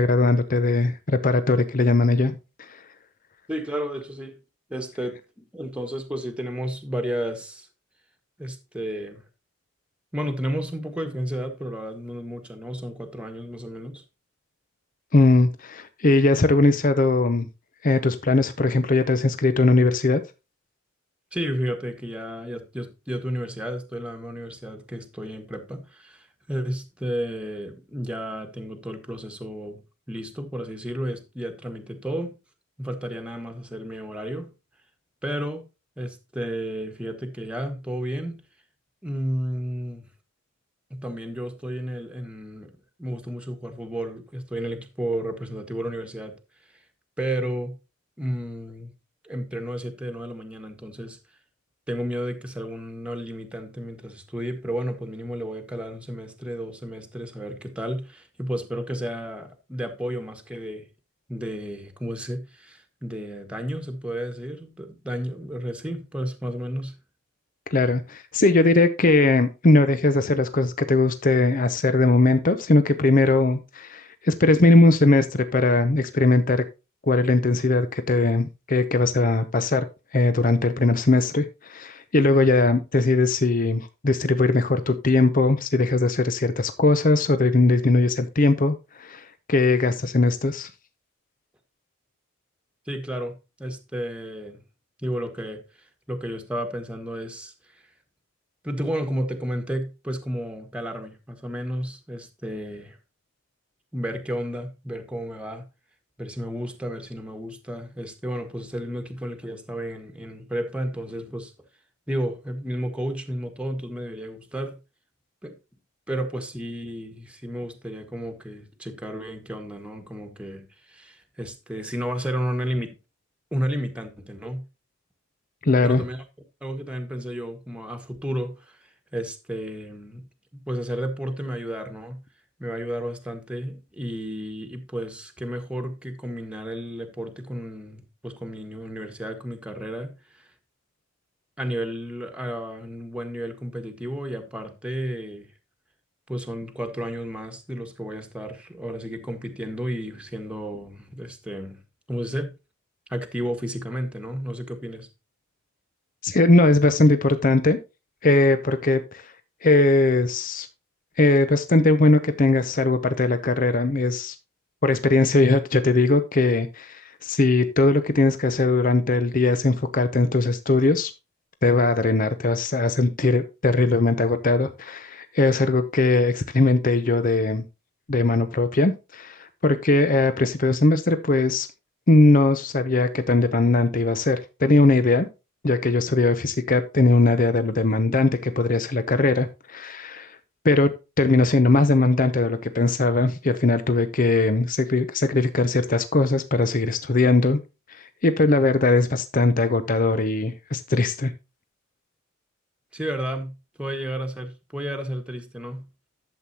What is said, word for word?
graduándote de preparatoria que le llaman allá. Sí, claro, de hecho sí. Este, entonces, pues sí tenemos varias, este, bueno, tenemos un poco de diferencia de edad, pero la verdad no es mucha, ¿no? Son cuatro años más o menos. Mm, ¿Y ya has organizado eh, tus planes? Por ejemplo, ¿ya te has inscrito en una universidad? Sí, fíjate que ya, ya, ya, ya tu universidad, estoy en la misma universidad que estoy en prepa. Este, ya tengo todo el proceso listo, por así decirlo, es- ya tramité todo. Me faltaría nada más hacer mi horario, pero este, fíjate que ya todo bien. Mm, también yo estoy en el, en, me gusta mucho jugar fútbol, estoy en el equipo representativo de la universidad, pero mm, entreno de siete de nueve de la mañana, entonces tengo miedo de que sea alguna limitante mientras estudie, pero bueno, pues mínimo le voy a calar un semestre, dos semestres, a ver qué tal, y pues espero que sea de apoyo más que de, de, ¿cómo se dice? De daño, se puede decir, d- daño, re- sí, pues más o menos. Claro. Sí, yo diría que no dejes de hacer las cosas que te guste hacer de momento, sino que primero esperes mínimo un semestre para experimentar cuál es la intensidad que te, que, que vas a pasar eh, durante el primer semestre. Y luego ya decides si distribuir mejor tu tiempo, si dejas de hacer ciertas cosas o de- disminuyes el tiempo que gastas en estos. Sí, claro, este, digo, lo que, lo que yo estaba pensando es pero te- bueno, como te comenté, pues como calarme, más o menos, este, ver qué onda, ver cómo me va, ver si me gusta, ver si no me gusta. Este, bueno, pues es el mismo equipo en el que ya estaba en, en prepa, entonces, pues, digo, el mismo coach, mismo todo, entonces me debería gustar. Pe- Pero pues sí, sí me gustaría como que checar bien qué onda, ¿no? Como que, este, si no va a ser una, limi- una limitante, ¿no? Pero Claro. también algo que también pensé yo como a futuro, este, pues hacer deporte me va a ayudar, ¿no? Me va a ayudar bastante y, y, pues qué mejor que combinar el deporte con, pues con mi universidad, con mi carrera a nivel, a un buen nivel competitivo y aparte, pues son cuatro años más de los que voy a estar ahora sí que compitiendo y siendo, este, ¿cómo se dice? Activo físicamente, ¿no? No sé qué opinas. Sí, no, es bastante importante eh, porque es eh, bastante bueno que tengas algo aparte de la carrera. Es por experiencia, yo, yo te digo que si todo lo que tienes que hacer durante el día es enfocarte en tus estudios, te va a drenar, te vas a sentir terriblemente agotado. Es algo que experimenté yo de, de mano propia, porque eh, a principio de semestre pues no sabía qué tan demandante iba a ser. Tenía una idea, ya que yo estudiaba física, tenía una idea de lo demandante que podría ser la carrera, pero terminó siendo más demandante de lo que pensaba y al final tuve que sacri- sacrificar ciertas cosas para seguir estudiando y pues la verdad es bastante agotador y es triste. Sí, ¿verdad? Puede llegar a ser, puede llegar a ser triste, ¿no?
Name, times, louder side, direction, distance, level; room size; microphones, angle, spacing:
voice 1, 0.0-2.3 2.7-2.8 15.1-17.5 17.8-20.2 67.7-76.6 77.1-79.9 80.1-90.7 125.6-126.0 156.2-157.8 158.2-159.3 159.6-160.7 161.2-164.4 164.8-171.1 171.6-177.6 178.1-181.7 182.1-185.3 185.6-190.4 190.6-190.9 191.2-197.6 197.9-201.3, left 2 dB, 40° left, 0.7 m, -20 dB
voice 2, 3.5-4.4 4.7-7.7 8.4-9.2 10.1-14.0 21.3-29.8 30.1-32.4 32.8-34.5 35.2-35.6 36.0-38.4 39.0-40.1 40.9-42.7 43.0-46.4 47.2-47.7 48.2-48.9 49.2-51.2 51.9-60.9 61.3-66.9 92.9-94.6 95.0-95.6 96.1-97.5 98.6-103.0 103.9-105.7 106.2-111.5 112.1-114.8 115.4-115.5 116.1-122.9 123.5-124.6 125.8-126.2 126.6-128.8 129.1-130.2 130.7-132.2 132.6-140.5 141.6-145.5 146.3-151.8 152.1-152.5 153.1-155.1 202.9-205.8, equal, 5° right, 1.5 m, -32 dB
12.0 x 7.7 x 2.8 m
head